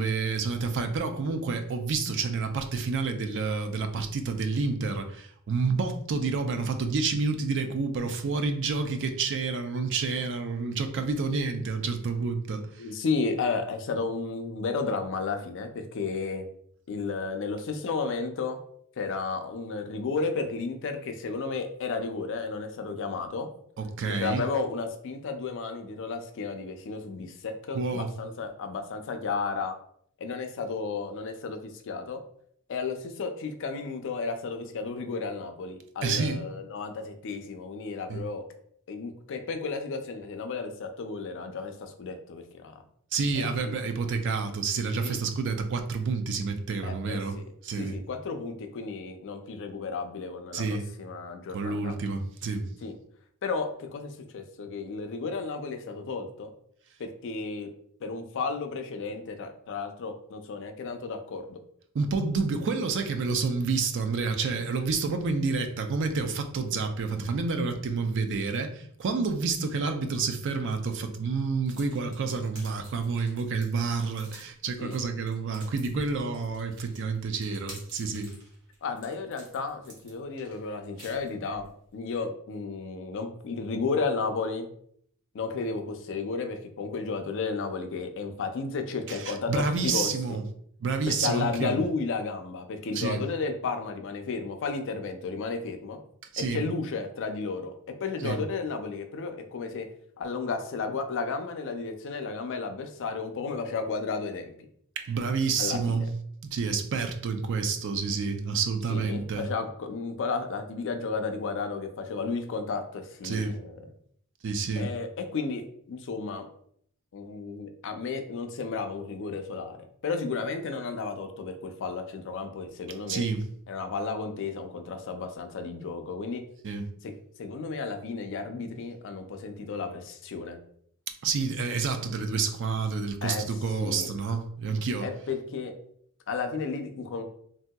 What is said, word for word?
sono andati a fare, però comunque ho visto, cioè nella parte finale del, della partita dell'Inter, un botto di roba, hanno fatto dieci minuti di recupero, fuori giochi che c'erano, non c'erano, non ci ho capito niente a un certo punto. Sì, eh, è stato un vero dramma alla fine, perché il- nello stesso momento c'era un rigore per l'Inter che secondo me era rigore, eh, non è stato chiamato. Ok. C'era proprio una spinta a due mani dietro la schiena di Vesino su Bissek, Wow. abbastanza, abbastanza chiara, e non è stato, non è stato fischiato. E allo stesso circa minuto era stato fischiato un rigore al Napoli, Eh al sì. eh, novantasettesimo, quindi era proprio... in- E poi in quella situazione, se il Napoli avesse fatto gol, era già festa scudetto, perché era... Sì, era avrebbe ipotecato, sì, sì, era già festa scudetta, quattro punti si mettevano, Eh, eh vero? sì, sì, sì, Sì, quattro punti e quindi non più recuperabile con la sì, prossima con giornata. l'ultimo, sì. Sì, però che cosa è successo? Che il rigore al Napoli è stato tolto perché per un fallo precedente, tra, tra l'altro non sono neanche tanto d'accordo. Un po' dubbio, quello sai che me lo son visto, Andrea, cioè l'ho visto proprio in diretta, come te ho fatto zappio, ho fatto fammi andare un attimo a vedere, quando ho visto che l'arbitro si è fermato ho fatto "Mm, qui qualcosa non va, qua mo invoca il V A R, c'è qualcosa che non va", quindi quello effettivamente c'ero, sì sì. Guarda, io in realtà, se ti devo dire proprio la sincera verità, io mm, non- il rigore al Napoli non credevo fosse rigore perché comunque il giocatore del Napoli che enfatizza e cerca il contatto a tutti i costi, Bravissimo, perché bravissimo allarga anche lui la gamba, perché il sì, giocatore del Parma rimane fermo, fa l'intervento, rimane fermo e c'è sì, luce tra di loro. E poi c'è il sì, giocatore del Napoli che proprio è come se allungasse la, gua- la gamba nella direzione della gamba dell'avversario, un po' come faceva Quadrato ai tempi, alla bravissimo, fine. sì, esperto in questo, sì sì, Sì, assolutamente, faceva co- un po' la, la tipica giocata di Quadrato che faceva lui il contatto e si... sì, sì sì, E, e quindi, insomma, mm, a me non sembrava un rigore solare, però sicuramente non andava tolto per quel fallo a centrocampo che secondo me sì, era una palla contesa, un contrasto abbastanza di gioco. Quindi sì. se- secondo me alla fine gli arbitri hanno un po' sentito la pressione. Sì, eh, esatto, delle due squadre, del cost Eh to cost, sì, no? E è anch'io, perché alla fine lì con-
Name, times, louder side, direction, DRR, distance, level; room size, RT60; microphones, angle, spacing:
voice 1, 0.0-12.9 23.8-24.5 27.7-28.1 36.0-36.4 38.1-38.2 43.1-47.4 47.6-48.0 50.5-50.9 51.5-52.7 61.9-78.3 89.1-90.4 90.8-91.8 92.9-93.2 96.3-96.6 98.2-98.4 105.0-106.1 106.4-109.5 113.2-113.6 114.4-114.9 123.1-123.5 126.6-126.9 131.2-135.1, right 4 dB, 60° right, 7 dB, 0.4 m, -29 dB
voice 2, 12.8-16.5 16.9-18.6 19.0-23.5 24.1-29.7 30.2-31.6 31.8-32.2 32.7-38.4 38.9-42.7 43.3-43.8 45.0-45.2 46.8-47.2 47.8-50.7 51.0-51.9 52.8-53.0 53.4-56.5 57.0-57.7 58.0-61.6 74.8-75.0 78.8-84.7 85.3-90.1 91.1-96.0 96.5-97.7 98.0-99.9 100.2-104.5 105.6-106.1 108.9-113.8 114.7-115.6 115.9-116.5 117.1-123.2 123.7-126.4 127.0-127.1 127.4-130.6 133.2-133.5 133.8-134.1 135.0-135.7 136.3-137.2, left 4 dB, 60° left, 6 dB, 0.4 m, -33 dB
sound 1, 71.7-81.7, right 1 dB, 80° right, 1.2 m, -51 dB
3.4 x 2.7 x 2.2 m, 0.65 s
head